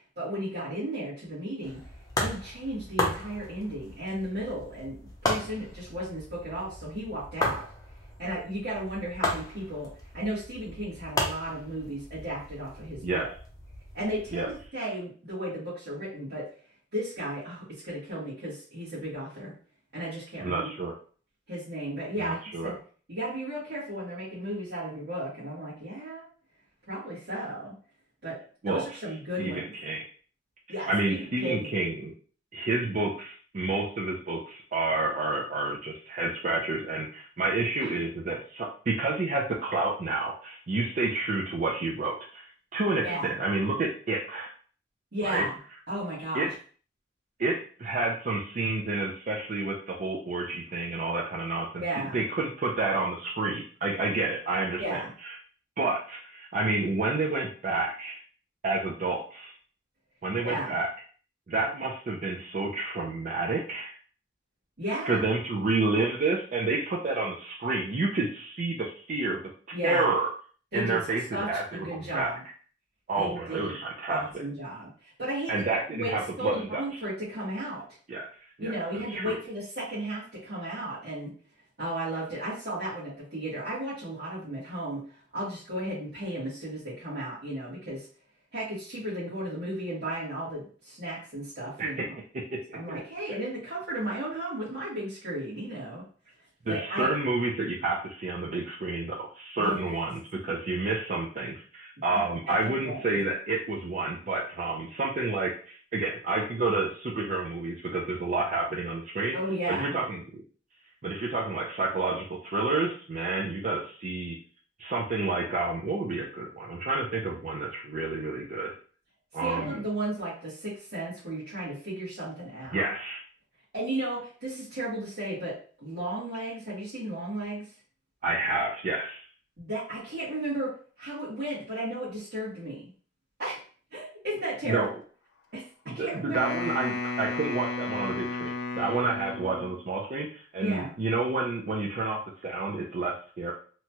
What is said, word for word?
But when he got in there to the meeting, he changed the entire ending and the middle, and pretty soon it just wasn't his book at all, so he walked out. And I, you gotta wonder how many people, I know Stephen King's had a lot of movies adapted off of his yeah. book. And they tend yeah. to say the way the books are written, but this guy, oh, it's gonna kill me because he's a big author, and I just can't I'm remember not sure. his name. But yeah, he sure. said, you gotta be real careful when they're making movies out of your book. And I'm like, yeah, probably so. But those well, are some good Stephen ones. King. Yeah, I mean, Stephen King. King, his books, most of his books are, are, are just head scratchers. And my issue is, is that some, because he has the clout now, you stay true to what he wrote. To an yeah. extent. I mean, look at It. Yeah. Right? Oh my gosh. It, it had some scenes in it, especially with the whole orgy thing and all that kind of nonsense. Yeah. They couldn't put that on the screen. I, I get it. I understand. Yeah. But, I mean, when they went back as adults, when they went yeah. back, that must have been so traumatic yeah. for them to relive this, and they put that on the screen. You could see the fear, the terror yeah. in their faces as they went back. Oh, it was fantastic. Awesome job. But I hate and that didn't have the blood and guts for it to come out. Yeah. You yeah, know, you had to true. wait for the second half to come out, and oh, I loved it. I saw that one at the theater. I watch a lot of them at home. I'll just go ahead and pay them as soon as they come out, you know, because heck, it's cheaper than going to the movie and buying all the snacks and stuff. You know? I'm like, hey, and in the comfort of my own home with my big screen, you know. There's but certain I, movies that you have to see on the big screen, though. Certain yes. ones, because you miss some things. Um, I wouldn't say that it was one, but um, something like, again, I could go to superhero movies because there's a lot happening on the screen. Oh, yeah. But if you're talking, but if you're talking like psychological thrillers, man, you got to see something like, um, what would be a good one? I'm trying to think of one that's really, really good. See, um, I love the ones like The Sixth Sense where you're trying to figure something out. Yes. And you know, this is terrible to say, but Longlegs, have you seen Longlegs? I have, yes. That I can't remember how it went, but I know it disturbed me. Isn't that terrible? No. I can't remember. That one, I, I couldn't watch that one on the big screen. That one I had to watch on the small screen. And yeah. you know when, when you turn off the sound, it's less scary.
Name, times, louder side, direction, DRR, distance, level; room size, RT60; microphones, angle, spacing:
voice 1, 0.2-1.8 2.2-5.0 5.2-7.6 8.2-9.9 10.1-13.3 13.9-16.4 16.9-19.5 19.9-20.7 21.5-22.8 23.1-26.2 26.9-27.7 28.2-28.4 28.6-29.7 30.7-31.7 37.8-38.0 43.0-43.3 45.1-45.5 45.9-46.5 51.8-52.2 54.8-55.1 60.4-60.7 64.8-65.2 69.7-70.1 70.7-71.1 71.3-72.4 73.2-73.7 74.1-75.5 75.9-77.8 78.6-81.3 81.8-85.0 85.3-88.1 88.5-92.0 92.7-96.0 96.7-97.1 99.6-100.0 102.5-102.6 102.8-103.2 109.3-110.0 119.4-122.9 123.7-127.6 129.6-130.7 131.0-132.9 133.4-133.6 133.9-134.9 135.5-135.6 135.9-136.5 140.6-140.9, right 1 dB, 65° right, -11 dB, 1.3 m, -34 dB
axe chopping (in the forest), 1.6-14.7, left 1 dB, 20° left, 0.6 m, -35 dB
voice 2, 20.4-20.9 22.2-22.7 28.6-28.8 29.4-30.0 30.9-32.1 32.5-44.5 45.2-45.5 46.3-46.5 47.4-51.8 52.1-55.0 55.8-58.2 58.6-59.5 60.2-60.9 61.5-63.9 65.1-69.4 69.8-70.3 70.7-72.3 73.1-74.3 75.5-77.0 78.1-78.3 78.6-78.7 79.1-79.4 91.8-92.1 92.7-93.0 96.7-109.3 109.7-110.2 111.0-114.4 114.8-118.7 119.3-119.8 122.7-123.2 128.2-129.2 134.6-134.9 135.9-143.5, right 3 dB, 45° right, -2 dB, 0.4 m, -29 dB
Wind instrument woodwind instrument, 136.3-139.8, left 3 dB, 75° left, 0.4 m, -33 dB
3.0 x 2.2 x 2.8 m, 0.41 s
head